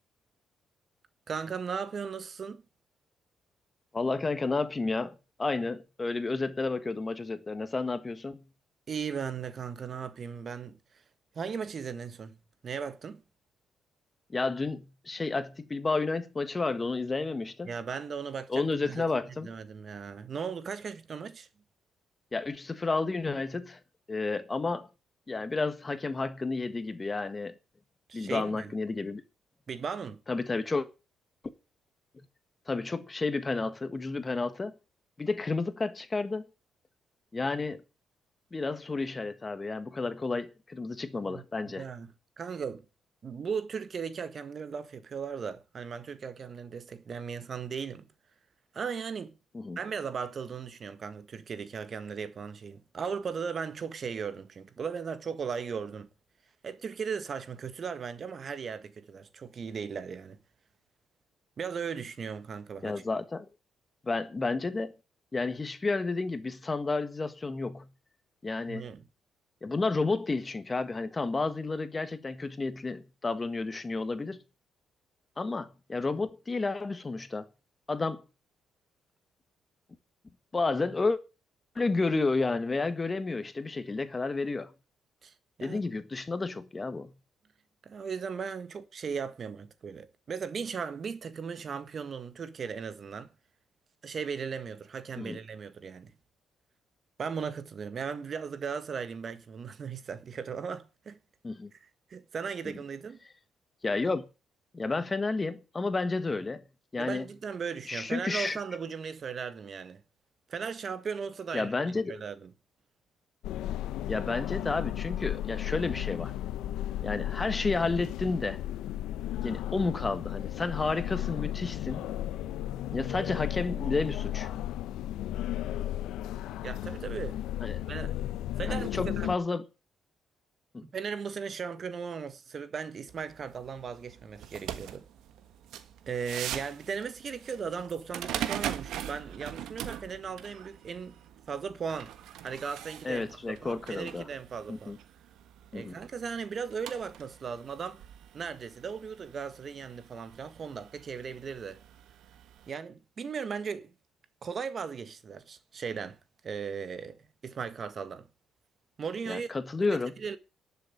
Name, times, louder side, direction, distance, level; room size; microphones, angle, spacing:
voice 1, 1.3-2.6 8.9-10.8 11.3-12.4 12.6-13.2 17.7-21.5 28.1-28.7 29.7-30.2 41.3-41.4 41.8-42.8 43.2-48.1 48.7-49.3 49.8-56.1 56.6-60.4 61.6-63.0 68.7-69.0 85.2-85.3 85.6-85.8 87.8-93.3 94.0-96.1 97.2-101.2 102.1-103.2 107.0-110.0 110.5-112.5 126.6-127.4 127.9-128.2 128.5-129.3 130.9-135.0 136.1-141.2 141.5-142.1 142.4-144.9 145.7-148.0 148.3-151.8 152.7-153.9 154.4-156.2 156.4-158.3 159.0-159.5 159.9-160.4, right 6 dB, 50° right, 1.5 m, -37 dB
voice 2, 3.9-8.4 14.3-17.7 18.5-19.5 22.3-23.8 24.1-24.9 25.3-27.6 28.1-29.2 30.3-30.9 32.7-34.8 35.2-36.5 37.3-37.8 38.5-41.8 49.5-49.8 62.8-63.5 64.0-64.9 65.3-67.9 68.4-68.9 69.6-74.4 75.4-77.5 77.9-78.2 80.5-81.2 81.7-84.7 85.6-87.1 95.2-95.4 101.4-101.7 103.8-104.2 104.7-106.6 106.9-107.2 107.9-108.6 111.5-112.2 114.1-116.3 117.0-118.6 119.4-122.1 122.9-124.5 127.6-127.8 128.7-129.6 130.7-130.9 143.0-144.3 144.7-145.0 145.7-146.0 159.3-160.1, left 3 dB, 25° left, 1.5 m, -31 dB
sound 1, 113.4-129.3, left 12 dB, 90° left, 1.0 m, -34 dB
sound 2, 133.1-152.7, right 10 dB, 85° right, 1.4 m, -42 dB
11.5 x 7.2 x 9.6 m
cardioid pair, 90°, 0 cm